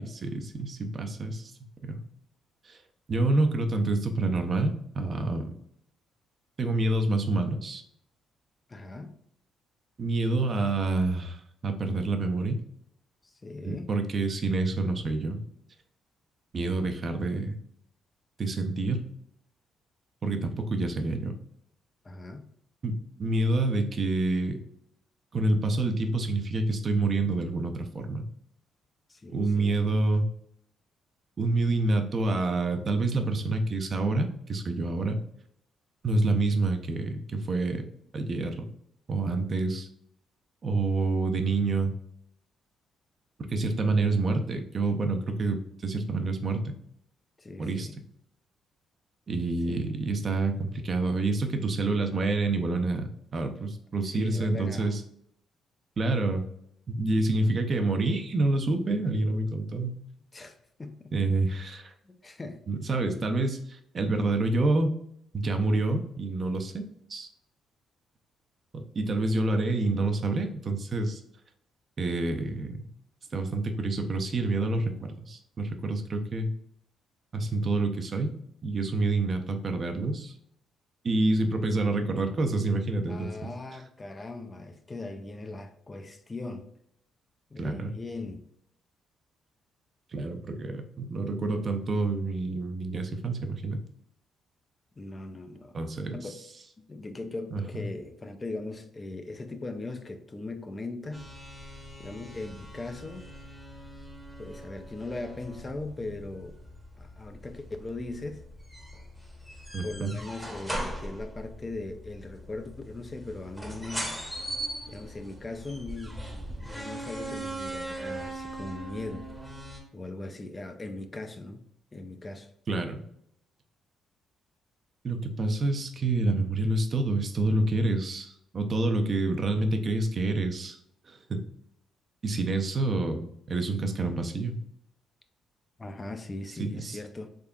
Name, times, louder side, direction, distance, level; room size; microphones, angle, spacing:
voice 1, 0.0-1.5 1.8-2.0 2.6-2.8 3.1-5.5 6.6-7.8 10.0-12.6 13.6-15.4 16.5-17.5 18.4-19.1 20.2-21.4 22.8-24.6 25.3-28.2 29.3-30.3 31.4-35.2 36.0-37.9 38.1-38.7 39.1-39.9 40.6-41.9 43.5-46.7 47.6-47.9 49.3-55.0 56.0-56.4 56.9-60.0 61.1-61.9 62.7-64.9 65.3-67.3 68.7-71.2 72.0-72.9 73.3-76.5 77.3-78.3 78.6-80.3 81.0-83.5 87.6-87.9 90.1-93.8 95.7-96.2 97.5-97.6 109.7-110.1 122.7-123.0 125.0-130.8 131.1-131.4 132.2-134.6 136.6-137.0, right 2 dB, 45° right, 0.5 m, -28 dB
voice 2, 8.7-9.1 13.2-13.9 22.0-22.4 29.1-29.8 47.4-48.0 49.7-49.8 54.0-54.9 60.3-61.1 62.0-62.6 83.1-86.7 87.5-88.4 95.0-95.8 96.1-96.4 96.9-101.3 102.0-103.3 104.4-106.6 107.0-108.4 109.8-114.1 114.9-116.2 116.6-119.3 119.7-121.6 121.9-122.5 125.2-125.3 135.8-137.4, left 2 dB, 25° left, 0.4 m, -39 dB
sound 1, 101.1-119.8, right 1 dB, 5° right, 0.8 m, -40 dB
3.6 x 3.4 x 2.3 m
cardioid pair, 90°, 0 cm